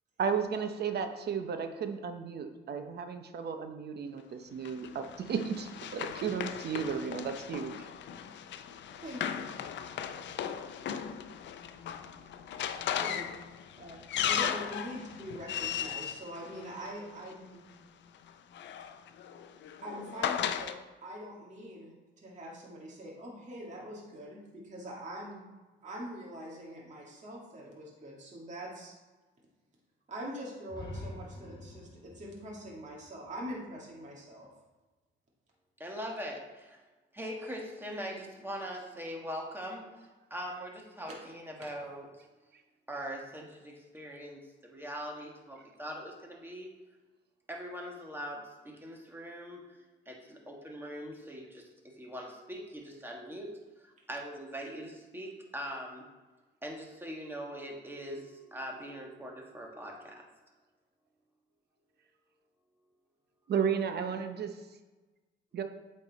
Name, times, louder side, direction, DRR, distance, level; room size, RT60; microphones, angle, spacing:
voice 1, 0.2-7.9 42.5-42.6 63.5-64.5 65.5-65.6, right 6 dB, 55° right, 7 dB, 0.8 m, -34 dB
Run, 4.6-17.3 18.3-20.8, left 9 dB, 65° left, 0.5 m, -37 dB
voice 2, 9.0-9.5 13.0-13.4 13.8-17.6 19.8-20.7 21.0-25.4 25.8-28.9 30.1-34.5 41.1-41.2 41.6-41.7, equal, 35° right, -4 dB, 2.1 m, -43 dB
sound 1, 30.7-34.5, left 1 dB, 20° left, 2.3 m, -47 dB
voice 3, 35.8-36.8 37.1-42.1 42.9-46.7 47.5-49.8 50.0-53.5 53.8-56.1 56.6-60.2, equal, 10° right, 0 dB, 1.6 m, -42 dB
8.2 x 4.4 x 4.1 m, 1.2 s
cardioid pair, 90°, 20 cm